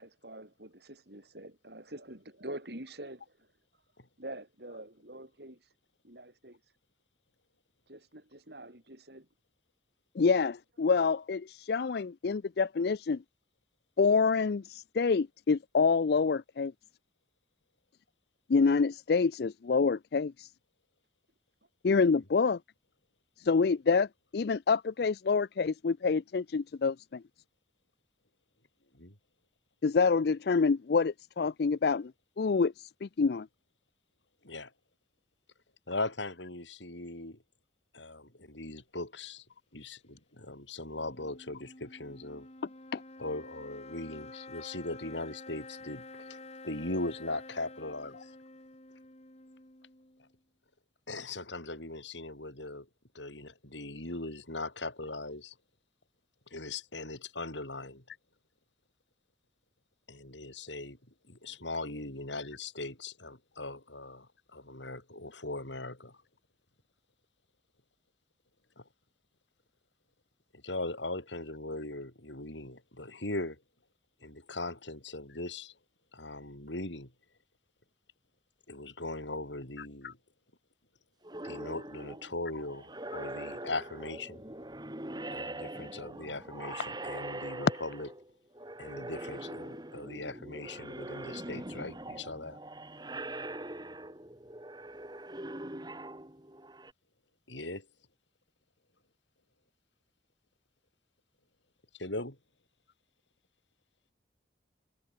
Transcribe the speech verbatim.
as far as what the sister just said. Uh, Sister Dorothy, you said that the lowercase United States, just, just now, you just said? Yes. Well, it's showing in the definition, foreign state is all lowercase. United States is lowercase. Here in the book, so we that even uppercase, lowercase, we pay attention to those things. Because that'll determine what it's talking about and who it's speaking on. Yeah. A lot of times when you see um, in these books, you see, um, some law books or descriptions of or, or readings, you'll see that the United States, the, the U is not capitalized. Sometimes I've even seen it where the the the U is not capitalized and it's and it's underlined. And they say small U, United States of of, uh, of America, or for America. It all all depends on where you're you're reading it. But here, in the contents of this um, reading, it was going over the the, no, the notarial or the affirmation, the difference of the affirmation in the republic, and the difference of, of the affirmation within the states, right? You saw that? Yes. Hello?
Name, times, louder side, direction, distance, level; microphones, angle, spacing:
voice 1, 0.0-3.2 4.2-5.6 6.0-6.6 7.9-9.3, right 1 dB, 60° right, 5.7 m, -45 dB
voice 2, 10.2-13.2 14.0-16.7 18.5-20.5 21.8-22.6 23.4-24.1 24.3-27.2 29.8-32.1 32.4-33.5 42.9-43.0 80.0-80.1, left 4 dB, 60° left, 0.4 m, -27 dB
voice 3, 35.9-37.4 37.9-39.4 39.7-42.5 43.2-46.4 46.6-48.4 51.1-52.9 53.1-55.5 56.5-58.0 60.1-61.0 61.3-66.2 68.8-68.9 70.5-73.6 74.2-75.7 76.1-77.1 78.7-80.2 81.4-84.4 85.3-88.1 88.8-92.6 97.5-97.9 102.0-102.4, left 2 dB, 85° left, 8.0 m, -39 dB
sound 1, 40.9-50.3, left 2 dB, 35° left, 3.6 m, -49 dB
sound 2, 81.2-88.3 88.5-96.9, right 1 dB, 25° right, 3.4 m, -42 dB
head